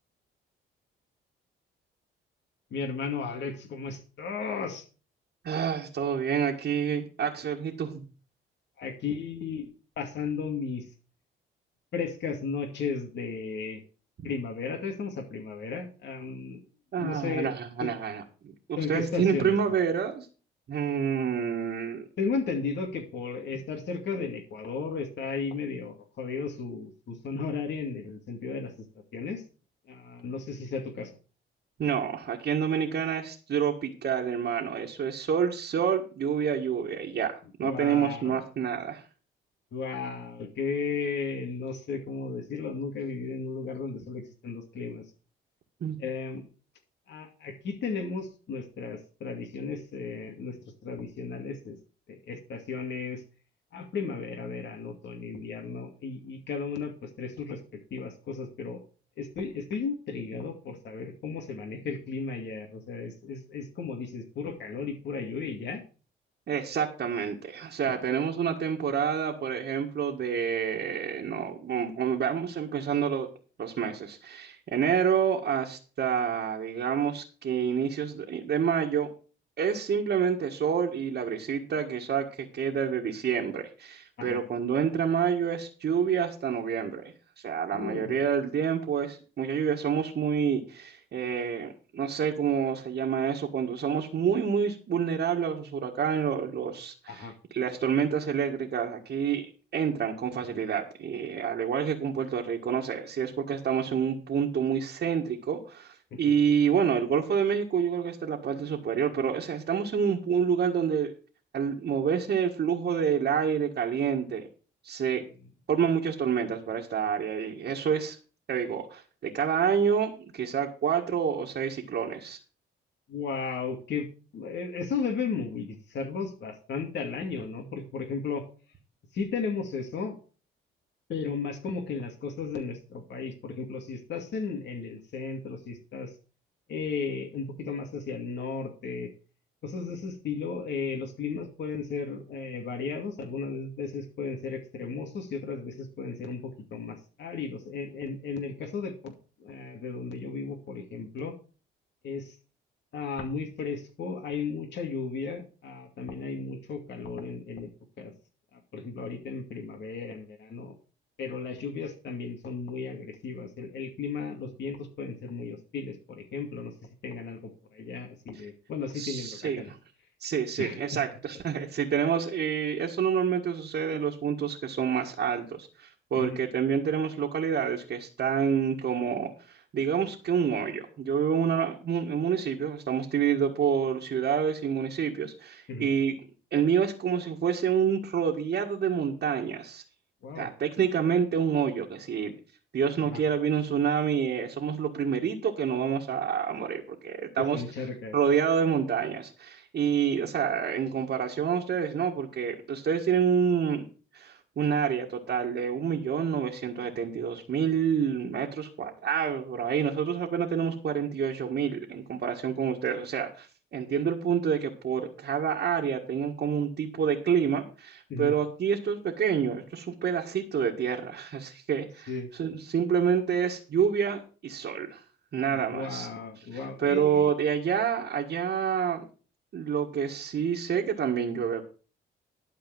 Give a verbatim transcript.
Mi hermano Alex, ¿cómo estás? Ah, todo bien aquí, Axel, ¿y tú? Aquí pasando mis frescas noches de primavera. Todavía estamos a primavera. Am, no Ah, no, sé, no, ¿tú, no. tú en qué ¿Ustedes tienen estación estás? primaveras? Mm, Tengo entendido que por estar cerca del Ecuador está ahí medio jodido su, su zona horaria en el sentido de las estaciones. Ah, no sé si sea tu caso. no, aquí en Dominicana es tropical, hermano. Eso es sol, sol, lluvia, lluvia, y ya. No tenemos Wow, más nada. wow, que no sé cómo decirlo. Nunca he vivido en un lugar donde solo existen dos climas. Mm. Em, a- Aquí tenemos nuestras tradiciones, eh, nuestros tradicionales este, estaciones a primavera, verano, otoño, invierno, y, y cada una pues trae sus respectivas cosas, pero estoy, estoy intrigado por saber cómo se maneja el clima allá. O sea, es, es, es como dices, puro calor y pura lluvia y ya. Exactamente. O sea, tenemos una temporada, por ejemplo, de, no, mm, mm, vamos empezando lo- los meses. Enero hasta, digamos que inicios de, de mayo, es simplemente sol y la brisita quizá que queda de diciembre. Pero Ajá. cuando entra mayo es lluvia hasta noviembre. O sea, la Uh, mayoría del tiempo es mucha lluvia. Somos muy eh, no sé cómo se llama eso, cuando somos muy, muy vulnerables a los huracanes, lo- los, ajá. las tormentas eléctricas, aquí entran con facilidad. Y al igual que con Puerto Rico, no sé, si es porque estamos en un punto muy céntrico. Ujú. Y bueno, el Golfo de México yo creo que está en la parte superior, pero o sea, estamos en un, un lugar donde al moverse el flujo del aire caliente, se forman muchas tormentas para esta área. Y eso es, te digo, de cada año, quizá cuatro o seis ciclones. Wow, que eh, eso debe movilizarlos bastante al año, ¿no? Porque, por ejemplo, sí tenemos eso, pero más como que en las costas de nuestro país. Por ejemplo, si estás en, en el centro, si estás eh, un poquito más hacia el norte, cosas de ese estilo, eh, los climas pueden ser eh, variados, algunas veces pueden ser extremosos y otras veces pueden ser un poquito más áridos. En, en- en el caso de, por- eh, de donde yo vivo, por ejemplo, es ah, muy fresco, hay mucha lluvia, ah, también hay mucho calor en, en épocas, ah, por ejemplo, ahorita en primavera, en verano, pero las lluvias también son muy agresivas. El, el clima, los vientos pueden ser muy hostiles, por ejemplo, no sé si tengan algo por allá, así de, bueno, sí tienen Sí, huracanes. sí, sí, exacto. Sí, tenemos, eh, eso normalmente sucede en los puntos que son más altos, Ujú. porque también tenemos localidades que están como, digamos que un hoyo. Yo vivo en una- un, un municipio, estamos divididos por ciudades y municipios, Ujú. y el mío es como si fuese un rodeado de montañas. O sea, Wow. técnicamente un hoyo, que si Dios no Ajá. quiera viene un tsunami, eh, somos los primeritos que nos vamos a a morir, porque Que se estamos encharca. rodeado de montañas. Y, o sea, en comparación a ustedes, no, porque ustedes tienen un, un área total de un millón novecientos setenta y dos mil metros cuadrados por ahí. Nosotros apenas tenemos cuarenta y ocho mil en comparación con ustedes. O sea, entiendo el punto de que por cada área tengan como un tipo de clima, Ujú. pero aquí esto es pequeño, esto es un pedacito de tierra. Así que Sí. si- simplemente es lluvia y sol, nada más. Wow, wow. Pero de allá, allá, lo que sí sé que también llueve.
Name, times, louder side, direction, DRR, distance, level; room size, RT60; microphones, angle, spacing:
voice 1, 2.7-4.8 8.8-10.9 11.9-13.8 14.2-16.6 16.9-17.5 17.8-17.9 18.8-19.6 21.0-21.2 22.2-28.7 29.1-29.5 29.9-31.1 37.6-38.5 39.7-45.1 46.0-46.5 47.1-51.8 52.1-53.2 53.7-57.6 57.9-58.8 59.2-65.8 67.8-68.1 84.2-84.4 87.7-88.2 97.1-97.3 123.1-124.1 124.3-128.4 129.1-130.2 131.1-136.1 136.7-139.1 139.6-149.1 149.4-151.3 152.0-152.4 152.9-157.7 158.0-158.1 158.5-160.7 161.2-166.7 167.0-169.7 170.6-171.0 176.1-176.4 185.7-185.9 190.2-190.5 193.0-193.2 197.4-198.1 218.1-218.3 222.1-222.3 225.5-227.3, left 5 dB, 60° left, 3 dB, 2.4 m, -35 dB
voice 2, 5.4-8.0 16.9-18.2 18.7-20.3 20.7-22.1 31.8-37.3 37.6-39.0 45.8-46.0 66.5-73.3 73.6-79.1 79.6-87.1 87.4-99.5 99.7-111.1 111.5-114.5 114.8-115.2 115.7-118.2 118.5-122.4 168.9-169.7 170.2-186.1 186.5-189.8 190.3-192.3 192.7-197.6 198.1-203.9 204.1-222.1 222.4-225.0 225.3-226.1 226.5-229.0 229.5-231.6, right 7 dB, 55° right, 0 dB, 1.7 m, -28 dB
12.0 x 4.8 x 7.7 m, 0.37 s
cardioid pair, 90°, 20 cm